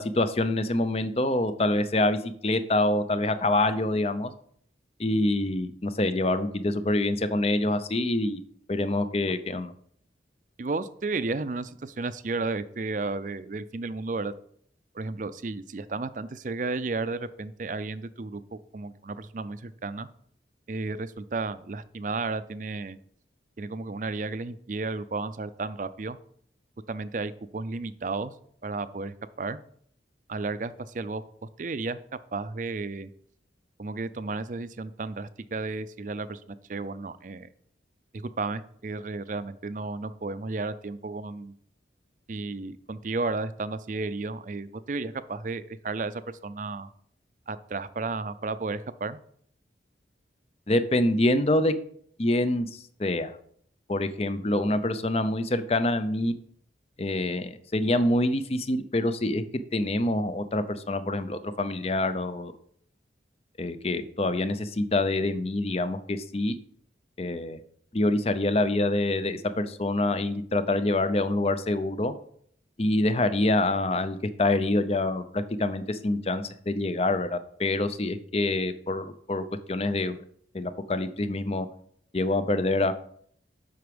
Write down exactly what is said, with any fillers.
situación en ese momento, o tal vez sea bicicleta o tal vez a caballo, digamos, y no sé, llevar un kit de supervivencia con ellos así y veremos qué, qué onda. Y vos te verías en una situación así, ¿verdad? Este, ah, de- del fin del mundo, ¿verdad? Por ejemplo, si, si ya estás bastante cerca de llegar, de repente alguien de tu grupo, como que una persona muy cercana, eh, resulta lastimada, ¿verdad? Tiene, tiene como que una herida que les impide al grupo avanzar tan rápido. Justamente hay cupos limitados para poder escapar. A larga espacial, vos, vos te verías capaz de, como que de tomar esa decisión tan drástica de decirle a la persona, che, bueno, eh, discúlpame, que re- realmente no, no podemos llegar a tiempo con, y contigo, ¿verdad? Estando así de herido, eh, vos te verías capaz de dejarle a esa persona atrás para, para poder escapar. Dependiendo de quién sea. Por ejemplo, una persona muy cercana a mí eh, sería muy difícil, pero si es que tenemos otra persona, por ejemplo, otro familiar o eh, que todavía necesita de, de mí, digamos que sí, eh, priorizaría la vida de, de esa persona y tratar de llevarle a un lugar seguro y dejaría a- al que está herido ya prácticamente sin chances de llegar, ¿verdad? Pero si es que por, por cuestiones de, del apocalipsis mismo llego a perder a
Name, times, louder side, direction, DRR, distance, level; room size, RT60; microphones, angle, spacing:
voice 1, 0.0-4.3 5.0-8.4 8.7-9.7 50.7-51.7 52.2-53.3 53.9-56.3 57.0-59.4 59.7-62.5 63.6-66.5 67.2-67.6 67.9-72.1 72.8-80.2 80.5-81.7 82.1-82.9, left 2 dB, 35° left, 11 dB, 0.6 m, -26 dB
voice 2, 10.6-14.3 14.9-20.1 20.7-23.0 23.6-26.2 26.9-28.3 28.6-29.6 30.3-31.2 31.6-32.0 32.3-33.1 33.8-37.5 38.1-41.6 42.3-46.9 47.5-49.2, right 3 dB, 45° right, 13 dB, 0.5 m, -33 dB
7.9 x 6.0 x 5.2 m, 0.63 s
head